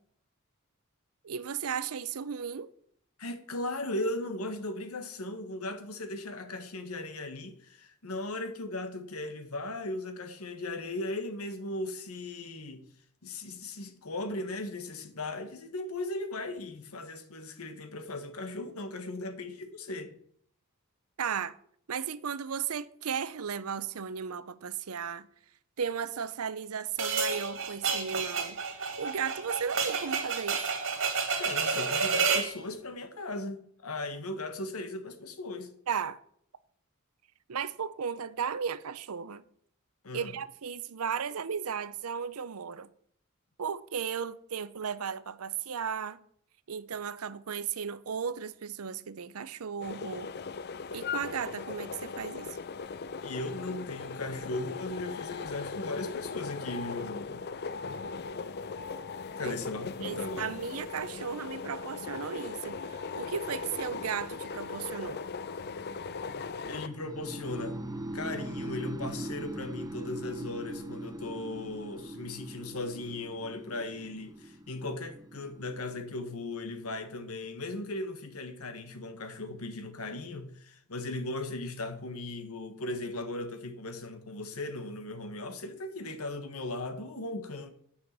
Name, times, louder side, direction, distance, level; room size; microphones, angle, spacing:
voice 1, 1.2-2.7 21.2-21.6 21.9-25.3 25.8-28.6 29.0-30.6 35.9-36.2 37.5-39.4 40.1-42.9 43.6-46.2 46.7-50.3 50.9-52.6 59.4-59.6 60.0-65.2, right 7 dB, 85° right, 0.6 m, -35 dB
voice 2, 3.2-12.9 13.2-20.1 31.2-35.7 40.0-40.3 53.2-57.4 59.4-60.4 66.6-67.8 68.1-87.7, left 2 dB, 85° left, 1.4 m, -37 dB
sound 1, 27.0-32.5, right 5 dB, 60° right, 2.2 m, -30 dB
sound 2, 49.8-66.9, left 5 dB, 50° left, 0.5 m, -39 dB
sound 3, 66.6-76.6, right 1 dB, 15° right, 0.6 m, -41 dB
9.6 x 5.7 x 7.4 m
head